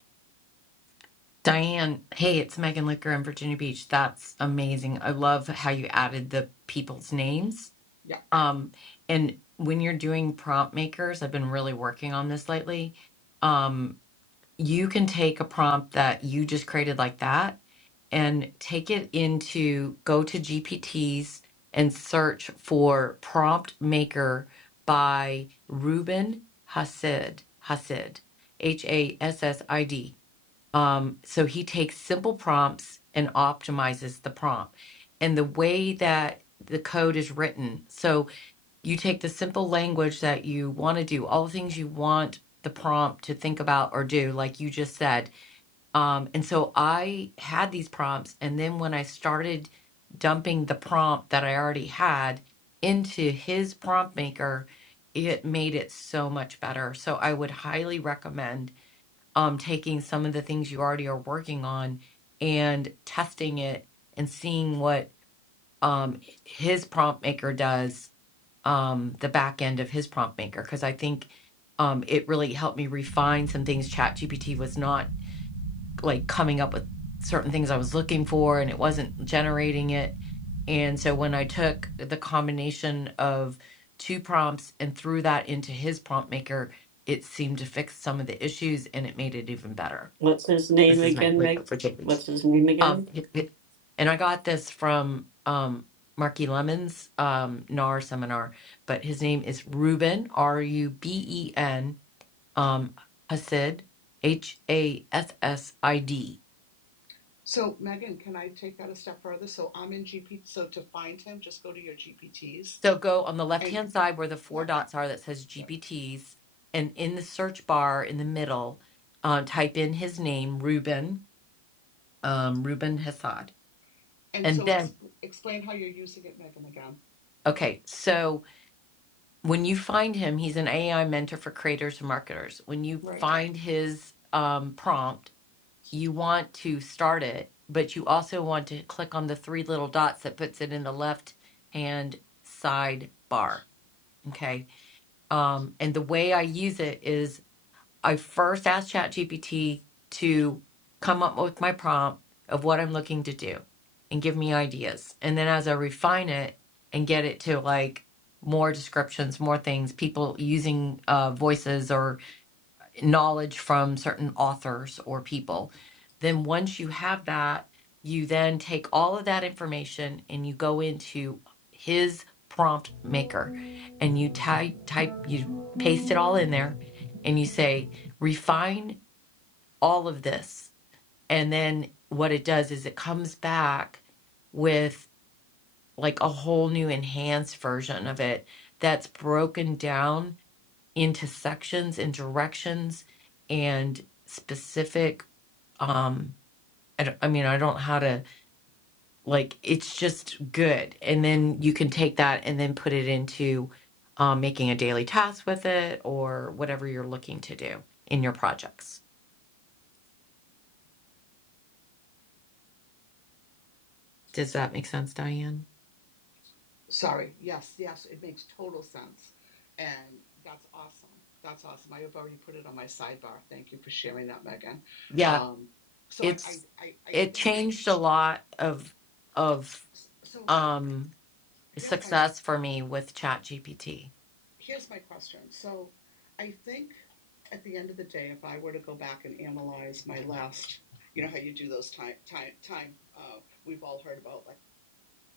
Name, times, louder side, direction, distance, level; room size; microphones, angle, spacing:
voice 1, 1.4-7.7 8.3-9.3 9.6-13.1 13.4-13.9 14.6-17.5 18.1-21.4 21.7-24.6 24.9-26.4 26.7-28.1 28.6-30.1 30.7-36.4 36.7-38.5 38.8-42.3 42.8-45.6 45.9-49.7 50.2-52.4 52.8-54.6 55.1-58.7 59.3-62.0 62.4-63.8 64.2-65.1 65.8-68.0 68.6-71.2 71.8-75.4 76.0-76.8 77.2-80.1 80.7-86.8 87.1-90.1 91.0-91.5 91.8-92.2 92.8-93.5 94.0-95.8 96.2-101.9 102.6-102.9 103.3-103.8 104.2-106.3 112.8-116.2 116.7-118.7 119.2-121.2 122.2-123.5 124.4-124.9 127.4-128.4 129.4-134.0 134.3-135.2 135.9-141.2 141.7-142.2 142.6-143.6 144.2-144.6 145.3-147.4 148.0-149.8 150.1-150.6 151.0-152.1 152.5-153.6 154.1-156.5 156.9-157.9 158.4-162.4 163.0-165.9 166.2-167.6 168.0-171.4 171.8-172.2 172.6-175.5 175.8-176.7 177.2-178.9 179.8-180.5 181.3-183.9 184.5-185.0 186.0-190.3 191.0-193.0 193.5-194.0 194.3-195.1 195.8-196.3 197.0-198.4 199.3-203.7 204.2-207.8 208.1-209.0 214.3-215.6 225.1-225.4 226.2-226.3 227.1-228.8 229.3-229.8 230.5-231.1 231.8-234.1, left 4 dB, 10° left, 0.4 m, -27 dB
sound 1, 73.1-82.0, right 3 dB, 90° right, 0.7 m, -35 dB
voice 2, 90.2-91.6 92.0-93.0, right 5 dB, 55° right, 0.5 m, -21 dB
voice 3, 107.5-112.8 113.6-113.8 114.5-114.7 115.6-115.7 124.3-124.9 125.3-127.0 133.0-133.2 135.8-136.0 143.5-143.6 216.9-225.6 226.1-227.6 229.9-230.5 231.7-232.1 234.6-235.9 236.4-237.0 237.4-244.5, left 7 dB, 75° left, 0.5 m, -38 dB
sound 2, 172.9-178.1, left 2 dB, 20° right, 0.7 m, -36 dB
2.6 x 2.0 x 2.4 m
supercardioid pair, 150°, 0 cm